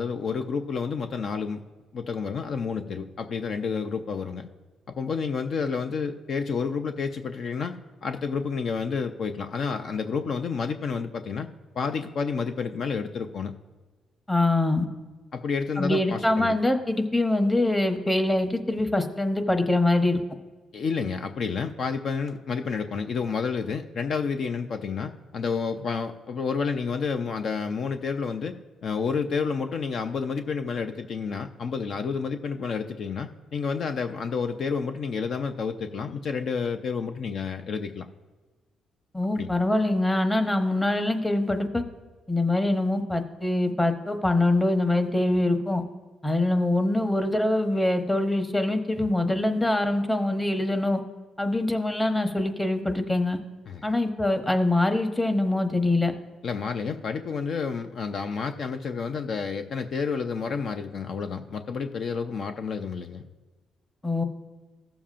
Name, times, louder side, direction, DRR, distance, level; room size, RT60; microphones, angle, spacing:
voice 1, 0.0-1.6 1.9-4.5 5.0-11.5 11.7-13.5 15.3-16.5 20.7-38.1 39.4-39.5 53.7-53.8 56.4-63.2, left 5 dB, 60° left, 7 dB, 0.5 m, -30 dB
voice 2, 14.3-14.9 15.8-20.2 39.1-41.8 42.3-45.8 46.2-51.0 51.4-53.4 53.8-56.1 64.0-64.2, left 2 dB, 15° left, 6 dB, 1.0 m, -24 dB
15.0 x 7.1 x 2.5 m, 1.3 s
cardioid pair, 90°, 0 cm